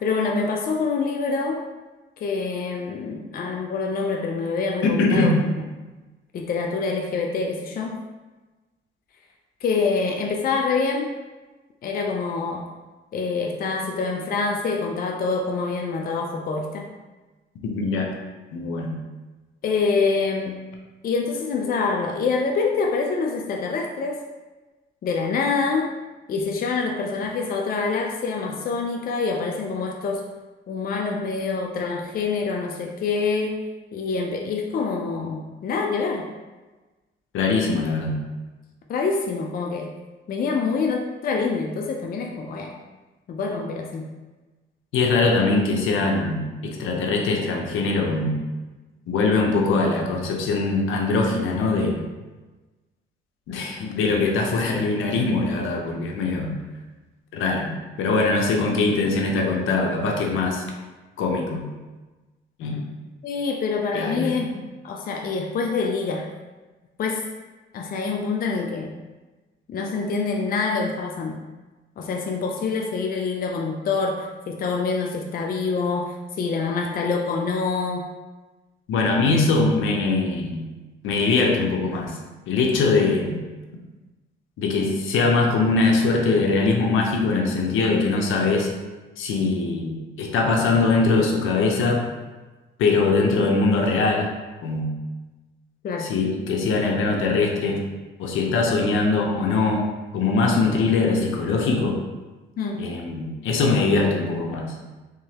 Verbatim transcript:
Pero bueno, me pasó con un libro que, ah, no me acuerdo el nombre, pero me lo había recomendado, literatura L G B T, qué sé yo, que empezaba re bien, era como, eh, estaba situado en Francia y contaba todo cómo habían matado a Foucault, ¿viste? Ya, muy bueno. Eh, y entonces empezaba a verlo, y de repente aparecen los extraterrestres, de la nada, y se llevan a los personajes a otra galaxia amazónica y aparecen como estos humanos medio transgénero, no sé qué, y, y es como nada que ver. Rarísimo, la verdad. Rarísimo, como que venía muy en otra línea, entonces también es como, bueno, no puedes romper así. Y es raro también que sean extraterrestres transgénero, vuelve un poco a la concepción andrógina, ¿no? De, de, de lo que está fuera del binarismo, la verdad, porque es medio raro. Pero bueno, no sé con qué intención está contado, capaz que es más cómico. Sí, pero para mí es, o sea, y después de liga, pues, o sea, hay un punto en el que no se entiende nada de lo que está pasando. O sea, es imposible seguir el hilo conductor, si está durmiendo, si está vivo, si la mamá está loca o no. Bueno, a mí eso me, me divierte un poco más. El hecho de, de que sea más como una suerte de realismo mágico en el sentido de que no sabes si está pasando dentro de su cabeza, pero dentro del mundo real, claro. Si, que sea en el plano terrestre, o si está soñando o no, como más un thriller psicológico. Mm. Eh, eso me divierte un poco más.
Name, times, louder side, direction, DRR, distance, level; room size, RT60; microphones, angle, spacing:
voice 1, 0.0-1.6 2.2-5.5 6.3-8.0 9.6-11.1 11.8-12.7 13.1-16.9 19.6-20.5 21.0-24.2 25.0-25.9 26.3-30.2 30.7-33.6 33.9-36.3 38.9-39.9 40.3-42.7 43.3-44.1 63.2-66.2 67.0-67.2 67.7-68.9 69.7-71.4 72.0-78.0 95.8-96.1 102.6-102.8, left 4 dB, 45° left, 2 dB, 0.4 m, -26 dB
voice 2, 4.8-5.3 17.6-18.1 18.5-18.9 37.3-38.1 44.9-48.4 49.1-52.0 53.5-56.5 57.3-60.6 61.2-61.6 62.6-62.8 63.9-64.3 78.9-80.6 81.0-82.2 82.5-83.4 84.6-88.7 89.2-92.0 92.8-94.3 94.6-94.9 96.0-97.8 98.2-99.9 100.1-102.0 102.8-104.7, left 3 dB, 80° left, 1 dB, 0.7 m, -22 dB
3.6 x 3.1 x 2.9 m, 1.2 s
cardioid pair, 90°, 20 cm